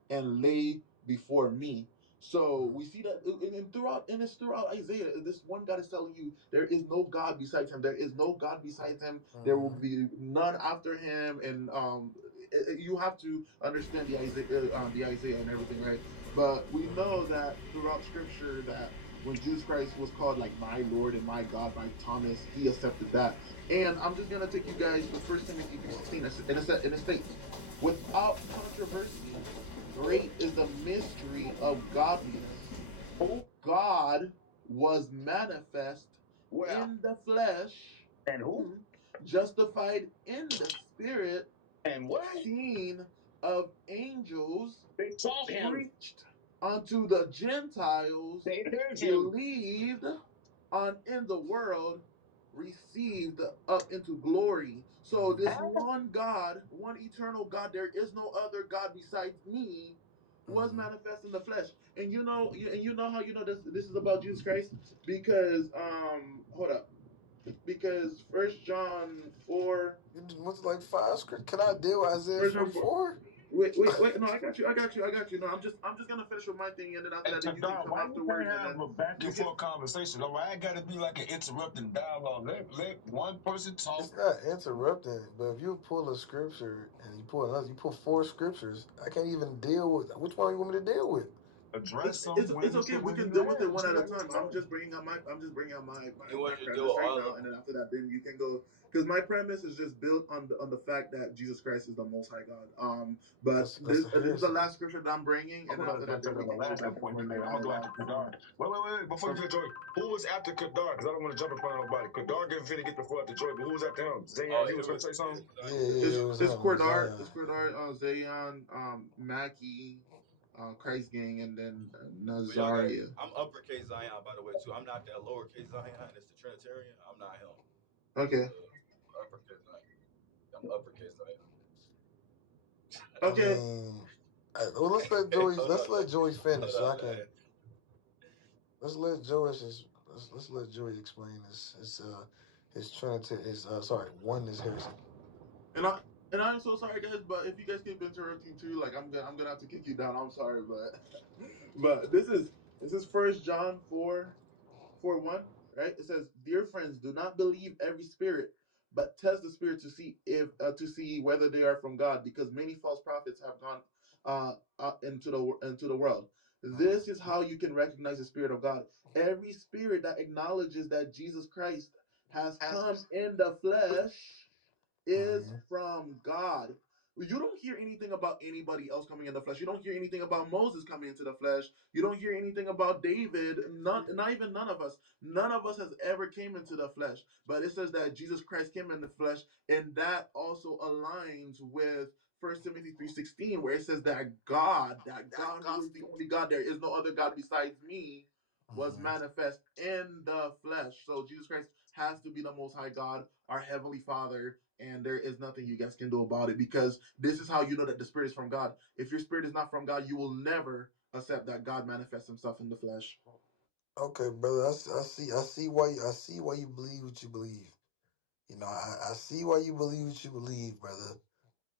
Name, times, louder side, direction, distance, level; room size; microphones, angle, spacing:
voice 1, 0.1-0.8 1.0-1.8 2.2-18.9 19.2-27.2 27.8-29.5 29.8-32.7 33.7-34.3 34.7-36.0 36.7-38.0 38.6-38.8 39.2-40.7 41.0-41.4 42.4-43.0 43.4-44.8 45.6-46.1 46.6-48.5 49.0-50.2 50.7-52.0 52.5-59.9 60.5-61.7 62.0-67.0 67.4-70.0 72.4-72.9 73.5-78.8 79.2-79.4 92.0-96.4 96.7-98.6 98.9-103.1 103.4-108.3 109.3-109.4 115.9-120.0 120.6-123.1 128.2-128.5 133.2-133.6 145.7-146.0 146.3-152.5 152.8-154.3 155.0-155.5 155.8-158.5 158.9-163.8 164.2-166.2 166.6-168.8 169.1-171.9 172.3-174.3 175.1-176.7 177.2-181.7 181.9-184.9 185.2-187.2 187.5-189.4 189.7-192.1 192.4-198.2 198.7-201.6 201.9-203.2 203.5-204.5 204.8-208.7 209.0-210.8 211.1-213.1, equal, 45° right, 0.8 m, -34 dB
voice 2, 9.3-9.8 16.9-17.2 25.8-26.1 55.2-55.5 60.5-60.8 70.1-73.1 73.9-74.0 84.0-91.3 103.6-104.4 115.6-117.2 120.1-120.2 133.3-134.0 134.5-137.2 138.8-139.7 140.2-142.2 142.7-144.9 154.7-154.9 166.7-167.0 172.6-172.8 175.2-175.6 183.9-184.1 195.3-196.1 198.7-199.1 214.0-217.7 218.5-221.1, left 10 dB, 85° left, 1.3 m, -34 dB
sound 1, 13.7-33.4, left 2 dB, 25° left, 1.2 m, -44 dB
voice 3, 18.4-18.9 19.2-19.3 26.0-26.1 27.7-27.8 29.4-30.0 32.6-33.2 34.7-34.8 36.3-36.5 38.1-38.3 39.2-39.3 41.2-41.3 42.7-42.9 43.2-43.4 44.1-44.5 44.8-45.0 46.3-46.6 49.6-50.2 50.6-50.7 52.4-53.5 57.0-57.4 60.1-60.5 67.2-67.7 70.4-70.5 76.4-76.5 77.1-77.3 80.2-80.3 81.4-81.9 82.5-83.2 85.4-87.4 88.0-88.5 88.8-90.4 90.8-90.9 91.6-92.4 94.5-97.4 102.5-102.8 114.5-116.5 121.7-122.1 122.5-127.6 128.5-128.6 129.1-129.8 130.7-131.7 132.9-133.1 135.0-136.0 136.4-137.3 142.0-142.1 143.9-145.8 147.0-151.8 153.0-153.1 154.6-155.1 155.3-155.7, right 10 dB, 80° right, 1.3 m, -43 dB
voice 4, 36.5-36.9 38.3-38.7 40.5-40.8 41.8-42.5 45.0-45.8 48.5-49.3 55.5-55.8 77.2-84.2 84.7-84.8 91.7-94.6 105.8-109.7 109.9-115.4, left 7 dB, 70° left, 1.1 m, -36 dB
sound 2, 107.3-108.1 109.3-110.1 111.3-112.1 113.3-114.1, left 7 dB, 50° left, 0.9 m, -46 dB
3.6 x 2.4 x 2.8 m
omnidirectional pair, 1.9 m